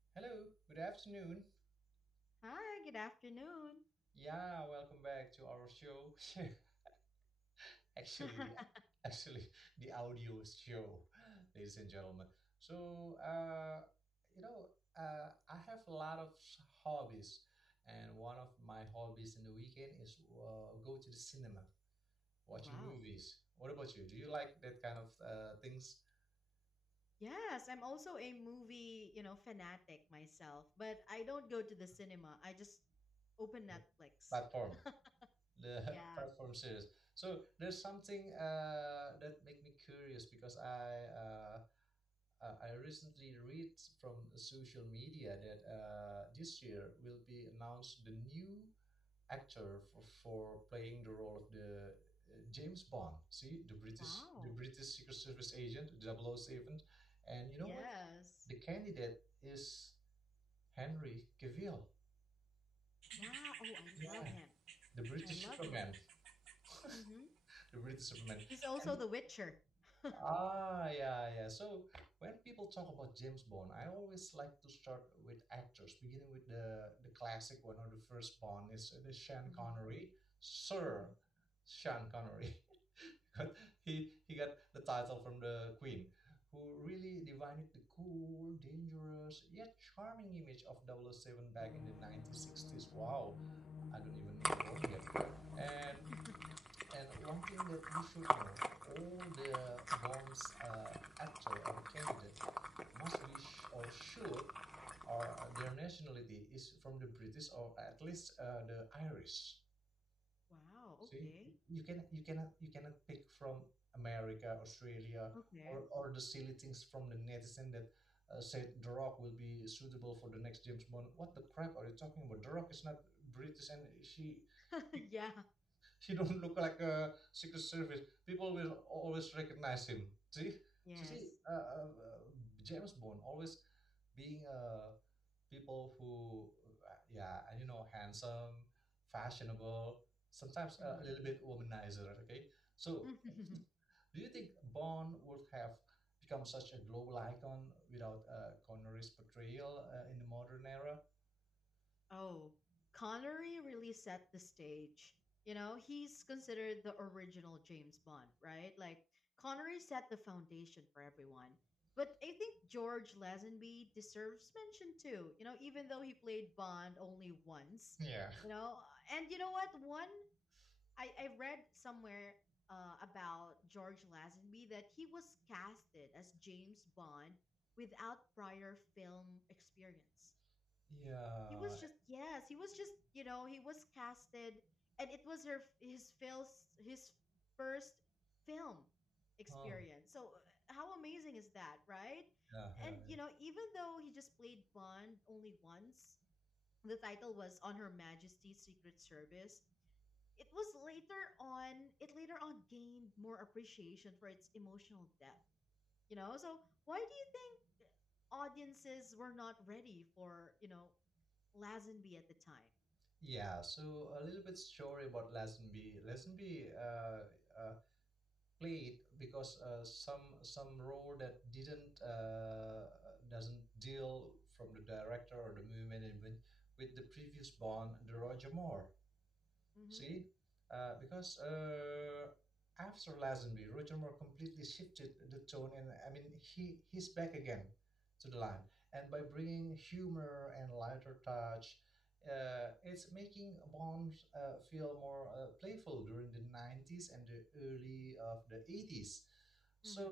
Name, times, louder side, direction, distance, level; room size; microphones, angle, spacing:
voice 1, 0.1-1.5 4.1-6.6 7.6-8.5 9.0-12.2 12.6-13.9 14.3-14.7 14.9-21.6 22.5-25.9 33.7-33.8 34.3-34.8 35.6-41.6 42.4-48.7 49.3-52.0 52.3-57.9 58.5-59.1 59.4-59.9 60.7-61.8 63.9-64.3 64.9-66.0 66.7-67.0 67.5-69.0 70.2-80.1 80.4-81.1 81.7-87.7 88.0-93.6 93.9-96.1 96.9-102.3 102.9-104.5 104.8-109.6 111.0-113.6 113.9-115.3 115.6-124.7 125.8-130.6 130.9-133.6 134.1-135.0 135.5-138.6 139.1-140.0 140.3-143.1 144.1-145.8 146.3-151.0 168.0-168.5 170.6-170.7 180.9-181.8 189.5-189.8 192.5-193.1 213.2-217.7 218.6-228.9 229.9-230.2 230.7-232.3 232.8-237.7 238.2-241.7 242.2-250.1, right 2 dB, 35° right, 5.0 m, -49 dB
voice 2, 2.4-3.8 8.1-8.7 22.5-23.0 27.2-32.8 33.4-34.3 35.9-36.2 54.0-54.5 57.6-58.4 63.1-64.5 65.2-65.8 66.9-67.3 68.5-69.6 69.8-70.2 79.5-79.8 80.9-81.1 96.1-96.3 110.5-111.5 115.3-115.8 124.7-125.4 130.9-131.2 140.8-141.1 143.0-143.6 152.1-152.5 152.9-155.1 155.5-159.0 159.4-161.6 162.0-168.0 168.4-170.3 171.0-172.3 172.7-177.4 177.8-180.3 181.5-184.6 185.0-187.1 187.6-187.9 188.5-188.8 189.4-192.2 192.7-196.2 196.8-199.6 200.4-205.4 206.1-207.9 208.3-210.9 211.5-212.7 229.8-230.1 249.8-250.1, left 4 dB, 35° left, 1.1 m, -52 dB
sound 1, 63.0-67.2 68.1-68.8, right 9 dB, 80° right, 1.1 m, -55 dB
sound 2, 91.6-96.6, left 6 dB, 55° left, 0.5 m, -54 dB
sound 3, 94.4-105.7, right 1 dB, 10° right, 1.4 m, -46 dB
13.5 x 10.0 x 2.4 m
cardioid pair, 90°, 0 cm